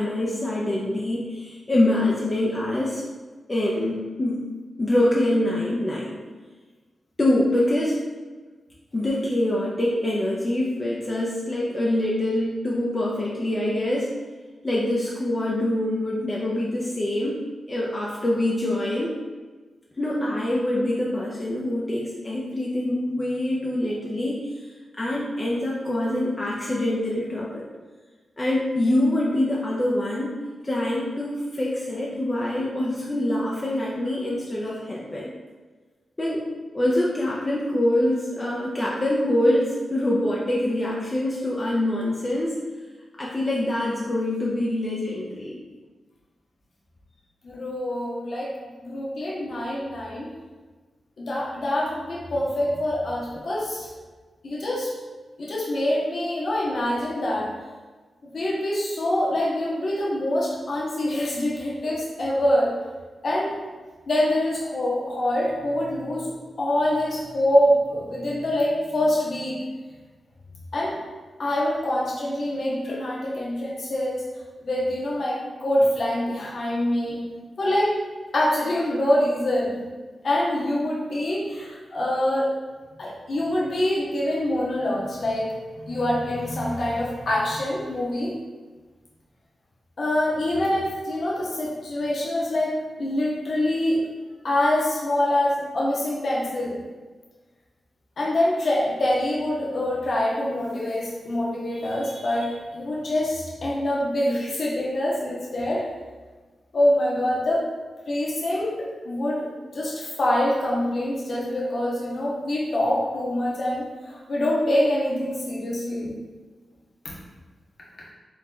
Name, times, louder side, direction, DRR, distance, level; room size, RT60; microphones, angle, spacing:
voice 1, 0.0-3.1 3.5-4.4 4.8-6.2 7.2-8.0 8.9-14.1 14.6-17.4 17.7-19.1 20.0-24.3 24.6-24.7 25.0-27.6 28.4-30.3 30.6-35.3 36.2-36.4 36.7-42.5 43.2-45.6, left 1 dB, 35° left, -5 dB, 0.7 m, -25 dB
voice 2, 47.4-48.5 48.8-50.3 51.2-53.9 54.4-54.9 55.4-57.5 58.2-62.7 63.2-63.5 64.1-69.6 70.7-71.0 71.4-74.2 74.6-77.2 77.6-77.9 78.3-79.8 80.2-82.5 83.0-85.5 85.8-88.4 90.0-92.7 93.0-94.0 94.4-96.8 98.2-105.8 106.7-107.6 108.1-109.5 109.7-116.1 117.0-117.2, left 1 dB, 65° left, -5 dB, 1.2 m, -25 dB
3.6 x 3.1 x 3.7 m, 1.3 s
supercardioid pair, 45°, 0 cm